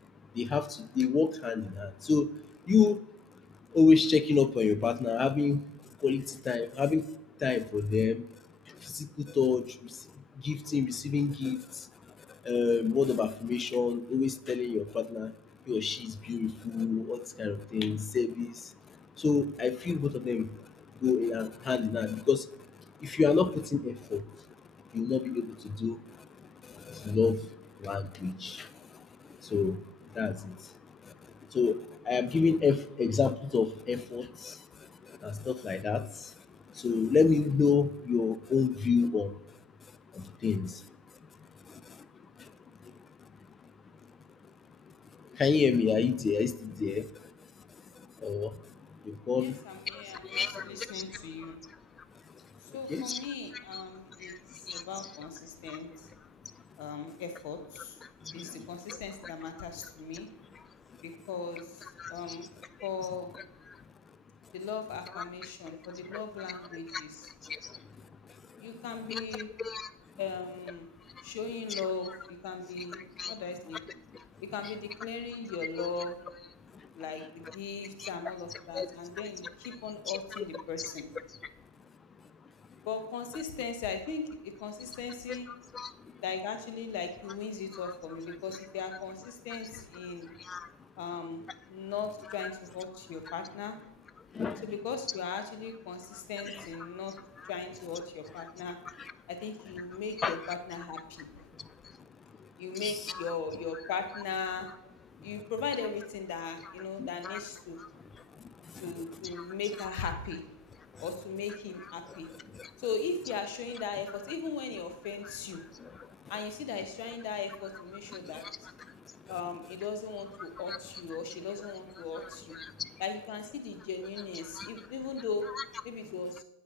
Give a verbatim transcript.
They have to they work hand in hand. So you always checking up on your partner, having quality time, having time for them, physical touch, rece- gifting, receiving gifts, um, word of affirmation, always telling your partner he or she is beautiful, all these kind of things, service. So I feel both of them go in hand hand in hand because if you are not putting effort, you will not be able to do the love language. So that's it. So I am giving F examples of efforts and stuff like that. So let me know your own view on, on things. Can you hear me? Are you there? Are you still there? Or you've gone? Yes, I'm here. I'm just listening to you. So for Yes. me, um, it's about consistent um, effort. It's the consistency that matters to me because um, for the love affirmation, for the love languages, you can be um, showing love. You can be, how do I say? You can be declaring your love, like the gifts and all of that, and then you keep on hurting the person. But consistency, I think the consistency like actually like wins it all for me because if you are consistent in um not trying to hurt your partner, so because you are actually consistent in not trying to hurt your partner, I think you make your partner happy. You make your your partner, you provide everything that you know that needs to to to make her happy or to make him happy. So if you are showing that effort even when he offends you and you see that he's trying that effort to make sure that um he doesn't want to hurt you or she doesn't want to hurt you, like you can see the genuineness if, even though maybe it was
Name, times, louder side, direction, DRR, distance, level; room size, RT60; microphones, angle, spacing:
voice 1, 0.4-2.3 2.7-3.0 3.7-5.6 6.0-7.0 7.4-8.2 8.9-9.6 10.4-11.6 12.5-15.3 15.7-18.5 19.2-20.5 21.0-22.4 23.0-24.2 24.9-26.0 26.9-27.4 27.8-28.7 29.5-29.8 30.2-30.5 31.5-31.8 32.1-34.5 35.2-36.1 36.8-39.3 40.4-40.7 45.4-47.1 48.2-48.5 49.1-49.6 50.3-50.6 50.9-51.0 52.9-53.2 53.7-53.8 54.2-54.3 54.7-55.1 62.0-62.1 65.1-65.2 66.1-66.2 66.9-67.0 69.1-69.9 71.7-71.8 73.2-73.3 75.8-75.9 78.0-78.1 78.7-78.9 85.7-85.9 87.8-87.9 90.5-90.7 94.4-94.6 96.5-96.7 100.2-100.4 102.8-103.2 107.0-107.4 120.7-120.8 122.5-122.7 124.6-124.7 125.5-125.6, left 5 dB, 20° left, 15 dB, 0.3 m, -28 dB
voice 2, 49.4-51.6 52.7-54.4 54.7-56.1 56.8-58.0 58.3-60.3 61.0-61.8 62.1-62.5 62.8-63.4 64.5-67.3 68.6-69.5 70.2-70.9 71.2-73.8 74.4-76.2 76.9-81.1 82.9-85.5 86.2-90.3 91.0-93.8 94.6-97.1 97.5-98.8 99.3-101.5 102.6-104.7 105.2-107.8 108.8-110.4 111.0-112.3 112.8-115.6 116.3-118.4 119.3-122.6 123.0-125.5 125.8-126.4, left 5 dB, 45° left, 7 dB, 1.1 m, -38 dB
15.5 x 5.3 x 2.8 m, 0.90 s
figure-of-eight pair, 90°, 0 cm